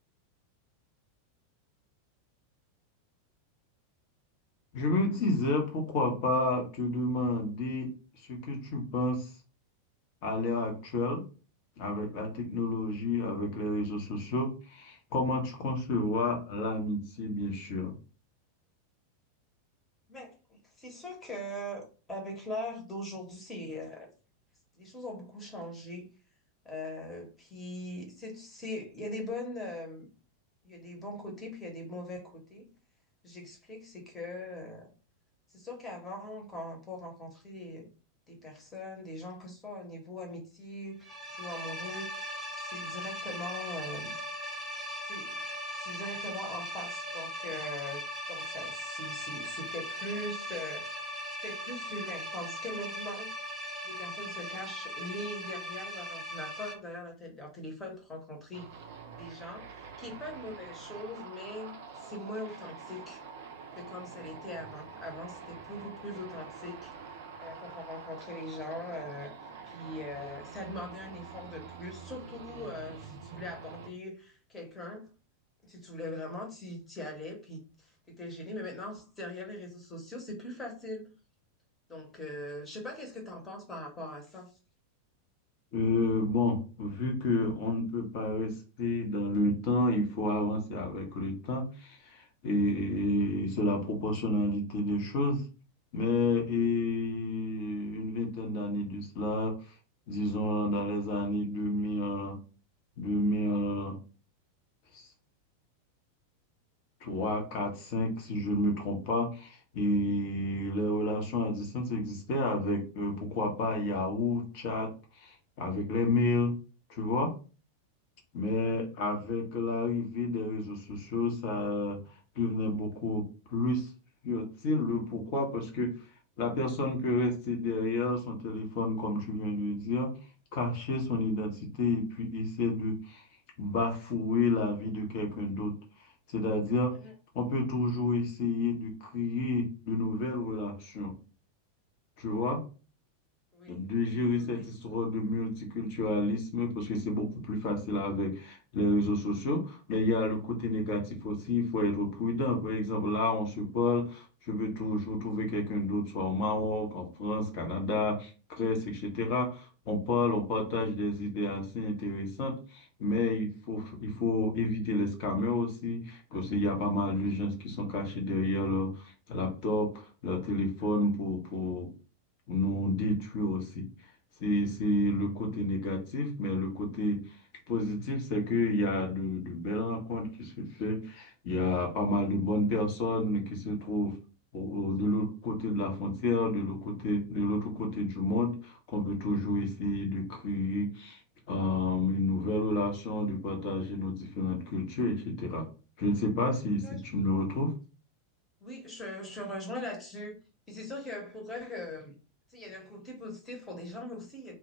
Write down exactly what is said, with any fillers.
Je me disais, pourquoi pas te demander ce que tu penses à l'heure actuelle avec la technologie, avec les réseaux sociaux, comment tu conçois l'amitié, bien sûr. Mais c'est sûr que avec l'ère d'aujourd'hui, c'est euh, les choses ont beaucoup changé. Euh, puis c'est, c'est, il y a des bonnes, euh, il y a des bons côtés, puis il y a des mauvais côtés. J'explique, c'est que euh, c'est sûr qu'avant, quand pour rencontrer des, des personnes, des gens, que ce soit au niveau amitié ou amoureux, c'est directement, euh, c'est c'est directement en face. Donc, euh, donc ça, c'est- c'est- c'était plus, euh, c'était plus humain. Tandis que maintenant, les personnes se cachent les derrière leur ordinateur, derrière leur, tél- leur téléphone pour rencontrer des gens, qui n'est pas une mauvaise chose, mais c'est moins authentique que comme ça l'était avant. Avant, c'était beaucoup plus authentique euh, quand on rencontrait les gens. Euh, puis euh, ça demandait un effort de plus, surtout euh, si tu voulais aborder quelqu'un. Si tu voulais vraiment, tu y allais, puis tu étais gêné. Mais maintenant, si derrière les réseaux sociaux, c'est plus facile. Donc, euh, je sais pas qu'est-ce que tu en penses par rapport à ça. Euh, bon, vu que on ne peut pas rester dans le temps, il faut avancer avec le temps et, et c'est la proportionnalité des choses. Mais et une vingtaine d'années de cela, disons dans les années deux mille, euh, deux mille trois, quatre, cinq, si je ne me trompe pas. Et les relations à distance existaient avec, euh, pourquoi pas, Yahoo, chat, avec les mails, tu vois. Mais avec l'arrivée des réseaux sociaux, ça devenait beaucoup plus futile. Le pourquoi? Parce que la personne peut rester derrière son téléphone, comme tu viens de dire, cacher son identité et puis essayer de bafouer la vie de quelqu'un d'autre. C'est-à-dire, Mhm. on peut toujours essayer de créer de nouvelles relations, tu vois, Oui, de gérer oui, cette oui. histoire de multiculturalisme parce que c'est beaucoup plus facile avec les réseaux sociaux. Mais il y a le côté négatif aussi, il faut être prudent. Par exemple, là, on se parle, je veux toujours trouver quelqu'un d'autre, soit au Maroc, en France, Canada, Grèce, et cetera. On parle, on partage des idées assez intéressantes, mais il faut, il faut éviter les scammers aussi, parce qu'il y a pas mal de gens qui sont cachés derrière leur laptop, leur téléphone pour, pour nous détruire aussi. C'est, c'est le côté négatif, mais le côté positif, c'est qu'il y a de, de belles rencontres qui se font. Il y a pas mal de bonnes personnes qui se trouvent au- au- de l'autre côté de la frontière, de l'autre côté, de l'autre côté du monde, qu'on peut toujours essayer de créer euh, une nouvelle relation, de partager nos différentes cultures, et cetera. Je ne sais pas si, si tu me retrouves. Oui, je, je te rejoins là-dessus. Et c'est sûr que pour eux, euh, tu sais, il y a un côté positif pour des gens, mais aussi il y a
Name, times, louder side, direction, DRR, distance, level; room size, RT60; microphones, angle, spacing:
voice 1, 4.7-7.9 8.3-9.3 10.2-11.2 11.8-17.9 85.7-88.5 88.8-95.4 95.9-99.5 100.1-102.4 103.0-104.0 104.9-105.1 107.0-114.9 115.2-116.5 116.9-117.3 118.3-122.0 122.4-123.2 123.5-123.9 124.2-125.9 126.4-130.1 130.5-133.2 133.6-135.7 136.3-136.9 137.3-141.1 142.2-142.7 143.7-171.9 172.5-173.9 174.4-177.2 177.7-184.1 184.5-191.2 191.5-195.7 196.0-197.7, left 2 dB, 45° left, 2 dB, 0.7 m, -30 dB
voice 2, 20.1-24.1 24.7-26.1 26.6-30.1 30.6-32.7 33.2-34.9 35.5-37.9 38.3-41.0 41.4-42.2 42.5-44.2 45.0-45.4 45.8-53.3 53.6-63.2 63.8-66.9 67.4-75.1 75.6-81.1 81.9-84.5 118.6-118.8 136.9-137.1 143.5-143.8 144.1-144.7 167.0-167.2 174.9-175.1 196.8-197.0 198.6-200.4 200.7-202.2 202.5-204.6, left 1 dB, 15° left, 1 dB, 0.9 m, -41 dB
sound 1, 41.0-56.7, equal, 10° right, 0.6 m, -39 dB
sound 2, 58.5-73.9, right 5 dB, 55° right, 0.3 m, -46 dB
2.2 x 2.1 x 2.9 m, 0.34 s
figure-of-eight pair, 90°, 0 cm